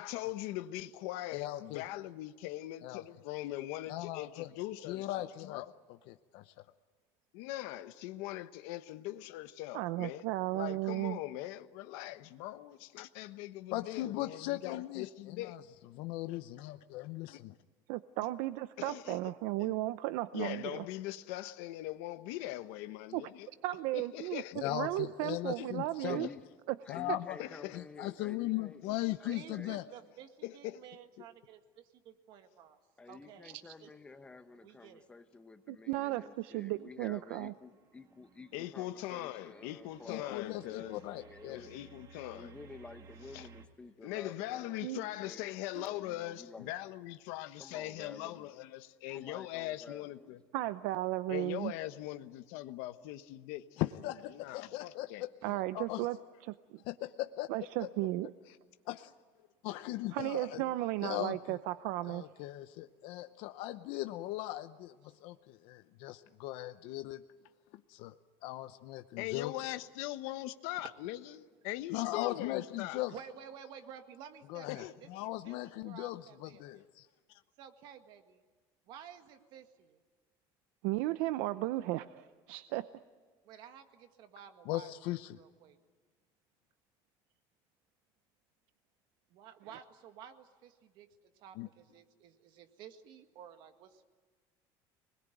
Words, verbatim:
told you to be quiet. Yeah, okay. Valerie came into yeah, okay. the room and wanted no, to no, introduce okay. herself. Right, right. Okay, I shut up. Nah, she wanted to introduce herself, I'm man. Like, come on, man. Relax, bro. It's not that big of a but deal, you man. You got fishy dick. For no reason. Okay, I'm listening. Just don't be disgusting, and we won't put nothing yeah, on Yeah, don't people. be disgusting, and it won't be that way, my nigga. I mean, it's yeah, really okay. simple. Yeah, we love you. I said, women, why you kiss the bed? The fishy dick man trying to get his fishy dick point across. Hey, okay. You can't come in here having a we conversation with the men. Not a fishy dick we point across. Equal, equal, equal, equal time. Equal time. Equal right. It's equal time. We really like the women to speak. Nigga, Valerie tried to say hello to us. Like, Valerie tried to say on, hello Valerie. to us, and your on, ass Valerie. wanted to. Hi, Valerie. And your ass wanted to talk about fishy dicks. Nah, fuck that. All right, just let's just let's just mute. Honey, it's normally not yeah, okay. like this, I promise. Okay, so, uh, so I did a lot. I did, but okay, uh, just go ahead do it. So I was making and jokes. your ass still won't stop, nigga. And you no, still won't stop. Jokes. Wait, wait, wait, wait, Grumpy. Let me go ahead. No, I was making jokes, but this. It's okay, baby. Why is it fishy? Mute him or boot him. Wait, I have to get to the bottom of what's fishy real quick. Why, why, so why was fishy dicks the topic? Is it is, is it fishy or like what's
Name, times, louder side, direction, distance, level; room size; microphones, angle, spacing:
voice 1, 0.0-5.7 7.3-10.2 10.5-15.6 18.8-19.2 19.6-19.7 20.3-23.5 23.9-24.8 25.6-25.7 26.2-26.3 27.4-27.8 30.4-30.8 31.2-31.3 38.5-41.0 41.5-42.5 43.3-43.5 44.0-50.4 51.3-53.8 54.3-55.6 69.2-73.0 74.6-74.9, left 15 dB, 85° left, 1.1 m, -41 dB
voice 2, 1.3-1.8 2.8-3.0 3.9-4.5 4.9-5.6 6.1-6.5 13.7-15.6 15.9-17.6 24.5-26.2 26.9-27.4 27.7-29.8 40.1-41.6 53.8-55.3 55.7-56.0 56.9-57.5 57.8-57.9 58.5-58.6 58.9-59.1 59.6-60.6 61.0-61.6 62.0-67.2 67.9-68.1 68.4-69.5 71.9-73.1 74.5-74.8 75.1-77.1 84.7-85.4 91.6-91.7, left 16 dB, 65° left, 0.8 m, -38 dB
voice 3, 9.7-11.2 17.9-20.8 23.1-23.2 23.6-26.3 27.1-27.2 33.4-33.5 35.7-37.5 44.8-45.0 50.5-51.7 55.4-56.2 57.5-58.3 60.1-62.3 80.8-82.9, right 17 dB, 90° right, 0.7 m, -35 dB
voice 4, 26.0-26.4 26.8-28.8 29.2-29.8 33.0-41.7 42.1-45.6 45.8-46.7 47.6-48.5 49.1-50.4, left 3 dB, 10° left, 1.0 m, -51 dB
voice 5, 29.3-32.8 33.1-33.5 33.8-33.9 34.6-35.1 55.4-55.6 65.0-65.2 73.1-74.9 75.4-76.8 77.6-78.4 78.9-80.0 83.4-84.9 85.4-85.8 89.3-91.1 91.4-94.1, right 9 dB, 50° right, 1.8 m, -52 dB
sound 1, 36.6-43.7, right 5 dB, 35° right, 2.1 m, -58 dB
26.0 x 21.0 x 9.2 m
cardioid pair, 180°, 10 cm